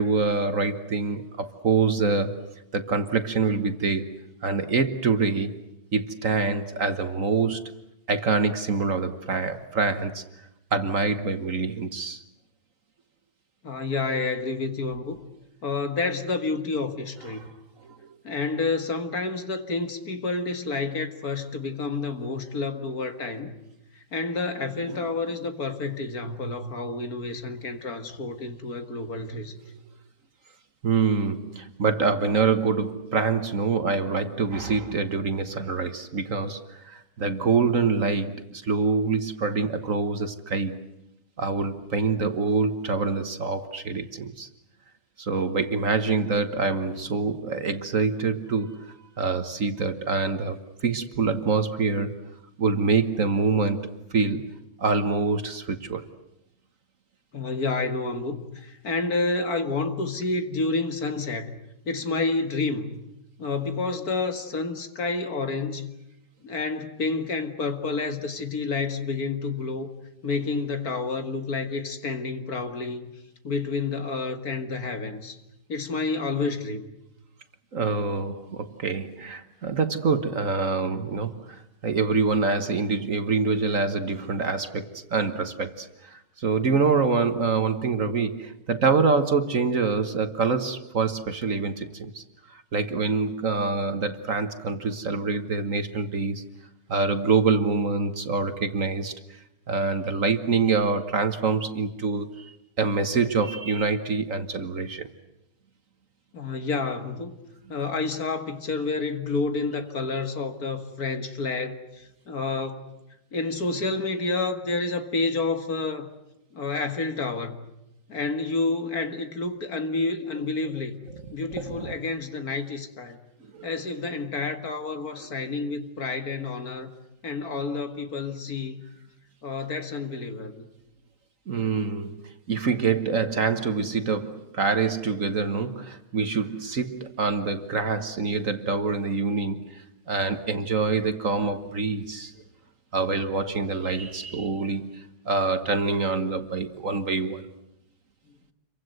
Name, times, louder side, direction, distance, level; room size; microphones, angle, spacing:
voice 1, 0.0-5.6 5.9-7.7 8.1-10.2 10.7-12.2 17.3-17.4 17.8-18.0 24.9-25.1 30.8-40.9 41.4-44.5 45.2-52.2 52.6-54.5 54.8-56.1 77.7-96.5 96.9-99.4 99.7-105.1 121.5-121.9 123.5-123.7 125.2-125.3 131.5-142.3 142.9-147.5, right 4 dB, 50° right, 1.6 m, -26 dB
voice 2, 13.6-15.2 15.6-17.5 18.2-23.5 24.1-29.6 57.3-61.6 61.8-63.0 63.4-65.9 66.4-69.9 70.2-73.1 73.4-75.4 75.7-76.9 106.3-107.4 107.7-112.9 113.3-116.1 116.5-117.7 118.1-121.0 121.3-123.2 123.6-126.9 127.2-128.8 129.4-130.7, left 3 dB, 55° left, 2.4 m, -29 dB
29.0 x 24.0 x 7.9 m
omnidirectional pair, 1.9 m